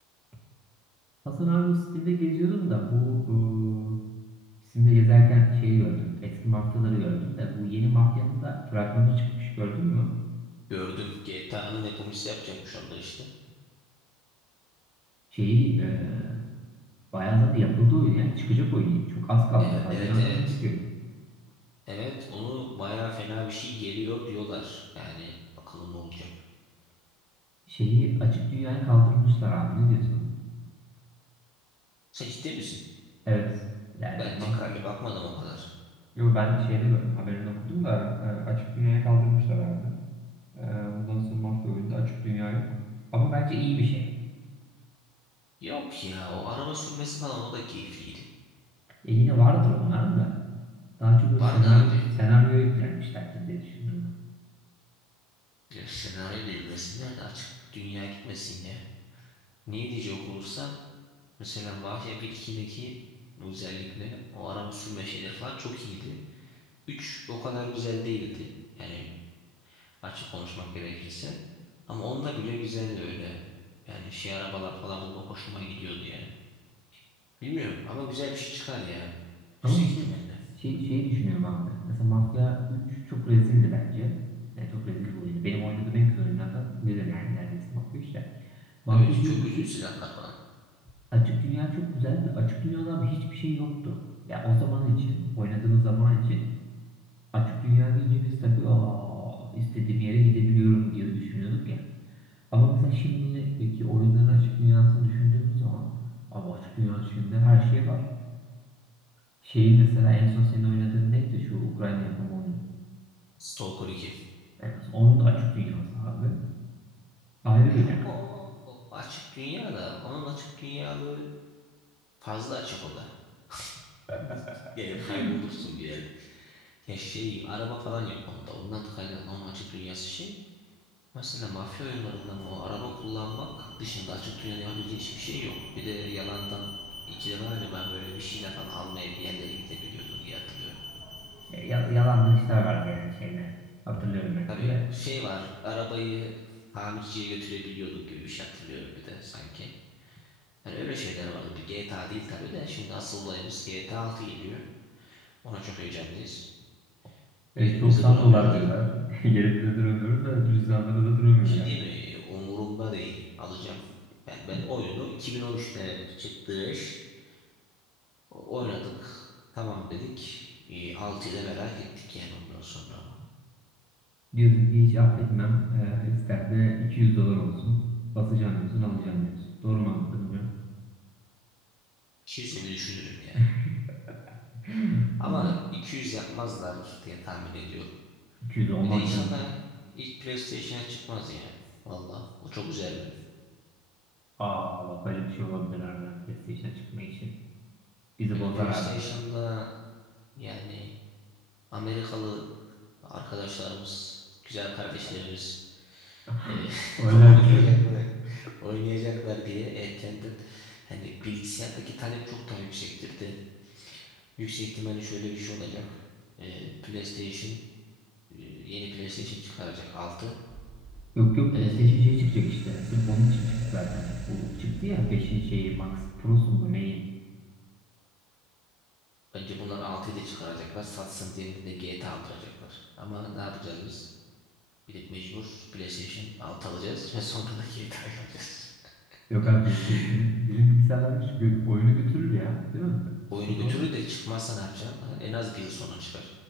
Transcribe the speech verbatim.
Hasan abi sitede geziyorum da bu ıı, sizinle gezerken şeyi gördüm. Eski mafyaları gördüm de bu yeni mafyanın da fragmanı çıkmış gördün mü? Gördüm. G T A'nın yapımcısı yapacakmış onda işte. Şeyi e, bayağı da yapıldı oyun yani çıkacak oyun. Çok az kaldı. Evet, evet, Haziran'da mı evet. çıkıyor? Evet, onu bayağı fena bir şey geliyor diyorlar. Yani bakalım ne olacak. Şeyi açık dünyaya kaldırmışlar abi ne diyorsun? Sen ciddi misin? Evet. Yani Ben dikkatli mafya. bakmadım o kadar. Yo ben şeyde gördüm haberini okudum da e, açık dünyaya kaldırmışlar abi. E, bundan sonra mafya oyunda açık dünya yok. Ama bence iyi bir şey. Yok ya, o araba sürmesi falan o da keyifliydi. E yine vardır onlar da. Daha çok böyle Var da senaryo, abi. senaryoya yüklenmişler diye düşündüm ben. Ya senaryo verilmesinler de açık dünya gitmesin ya. Niye diyecek olursa mesela Mafya bir ikideki özellikle o araba sürme şeyleri falan çok iyiydi. Üç o kadar güzel değildi. Yani açık konuşmak gerekirse. Ama onda bile güzeldi öyle. Yani şey arabalar falan bulmak hoşuma gidiyordu yani. Bilmiyorum ama güzel bir şey çıkar ya. Ama Yüksek işte ihtimalle. şey, şeyi düşünüyorum abi. Mesela Mafya üç çok rezildi bence. Yani çok rezil bir oyundu. Benim oynadığım en kötü oyunlardan biri yani neredeyse Mafya işte. Mafya Evet, çok güzel birdeki silahlar falan. açık dünya çok güzeldi. Açık dünyada hiçbir şey yoktu. Ya o zaman için, oynadığımız zaman için açık dünya deyince biz tabii aa, istediğim yere gidebiliyorum diye düşünüyorduk ya. Ama mesela şimdiki oyunların açık dünyasını düşündüğümüz zaman abi açık dünya içinde her şey var. Şeyi mesela en son senin oynadığın neydi şu Ukrayna yapımı oyun. Stalker iki. Evet, onun da açık dünyası abi. Ayrı bir O, yani. o açık dünya da onun açık dünyalığı fazla açık o da. Yani kaybolursun bir yerde. Ya şey araba falan yok onda. Ondan da kaynaklı onun açık dünyası şey. Mesela mafya oyunlarından o araba kullanmak dışında açık dünyada yapabileceğin hiçbir şey yok. Bir de yalandan ikide var ya ben böyle bir şeyler falan almaya bir yerlere gidebiliyordum diye hatırlıyorum. E, ya- yalan işler var yani şeyde. Hatırlıyorum ben Tabii de. şey var arabayı tamirciye götürebiliyorduk gibi bir şey hatırlıyorum bir de sanki. Yani öyle şeyler vardı. Bir G T A değil tabii de şimdi asıl olayımız G T A altı geliyor. Ona çok heyecanlıyız. E, çok Yerimizde sağ duramıyoruz. diyorlar. Yerinde duramıyoruz da cüzdanlarda da Bir duramıyor şey yani. değil mi? Umurumda değil. Alacağım. Yani ben oyunu iki bin on üçte çıktığı iş oynadık. Tamam dedik. E, altı ile merak ettik yani ondan sonra. Diyorsun ki hiç affetmem. E, ister de iki yüz dolar olsun. Basacağım diyorsun, alacağım diyorsun. Doğru mu anladım hocam? Kesin düşünürüm yani. Ama iki yüz yapmazlar diye tahmin ediyorum. iki yüz Bir de olmaz canım. inşallah ilk PlayStation'a çıkmaz yani. Valla o çok güzel. Aa bak böyle bir şey olabilir harbiden PlayStation çıkma için. Bizi Yani bozar abi. PlayStation'da yani Amerikalı arkadaşlarımız, güzel kardeşlerimiz e, Öyle ki. oynayacaklar, oynayacaklar diye erkenden hani bilgisayardaki talep çok daha yüksektir de yüksek ihtimalle şöyle bir şey olacak. E, PlayStation e, yeni PlayStation çıkaracak altı. Yok yok PlayStation şey çıkacak işte. Sırf onun için çıktı zaten. Bu çıktı ya beşin şeyi Max Pro'su mu neyi? Bence bunlar altıyı da çıkaracaklar. Satsın diye bir de G T A aldıracaklar. Ama ne yapacağız biz? Bir de mecbur PlayStation altı alacağız ve sonra da G T A alacağız. Yok abi PlayStation bizim bilgisayarlar gö- oyunu götürür ya değil mi? Oyunu Çıkmaz. götürür de çıkmazsa ne yapacaksın? En az bir yıl sonra çıkar.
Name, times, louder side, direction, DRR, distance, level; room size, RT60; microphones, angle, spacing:
voice 1, 1.2-4.0 4.7-10.2 15.3-16.5 17.1-20.8 27.7-30.4 33.2-33.6 33.9-34.6 36.1-39.9 40.5-42.8 43.1-44.1 49.0-50.4 51.0-54.1 79.6-80.1 80.6-84.2 84.6-89.7 91.1-96.5 97.3-101.9 102.5-106.0 106.3-108.1 109.4-112.7 114.6-116.5 117.4-118.1 124.1-125.4 141.5-143.5 143.9-144.8 157.6-161.8 164.5-164.6 174.3-177.9 178.1-180.5 183.3-185.6 188.4-189.4 194.4-197.3 198.2-199.0 206.3-206.6 207.0-207.7 221.1-227.1 239.3-243.1 243.5-243.9, left 1 dB, 15° right, -4 dB, 1.3 m, -24 dB
voice 2, 10.7-13.3 19.6-20.6 21.9-25.3 25.7-26.3 32.1-32.8 34.2-35.7 45.6-48.3 51.4-52.0 55.7-58.8 59.1-59.4 59.7-60.8 61.4-62.9 63.4-66.6 66.9-68.5 68.8-69.2 69.6-71.4 71.9-73.5 73.8-76.3 76.9-77.0 77.4-79.1 79.6-80.4 88.9-90.3 113.4-114.2 117.7-121.3 122.2-123.1 123.5-123.7 124.2-124.4 124.8-130.3 131.1-136.7 137.1-140.8 144.5-149.7 150.0-150.3 150.6-154.6 154.9-156.5 157.0-157.2 157.5-158.6 161.4-163.9 164.3-167.4 168.3-169.2 169.5-173.2 182.3-183.5 184.7-184.9 185.2-187.9 188.4-188.5 188.8-189.6 189.9-191.6 191.8-193.2 198.3-199.7 200.4-200.9 201.7-202.5 203.0-216.0 216.4-217.6 218.3-220.4 221.5-222.1 229.3-234.1 234.9-238.7 239.6-240.2 240.5-240.6 243.3-246.3, left 3 dB, 45° left, -1 dB, 1.1 m, -37 dB
Alarm, 131.6-143.5, left 1 dB, 20° left, 1.8 m, -44 dB
sound 1, 220.5-226.1, right 4 dB, 35° right, 0.4 m, -42 dB
6.1 x 4.5 x 5.2 m, 1.5 s
figure-of-eight pair, 70°, 0 cm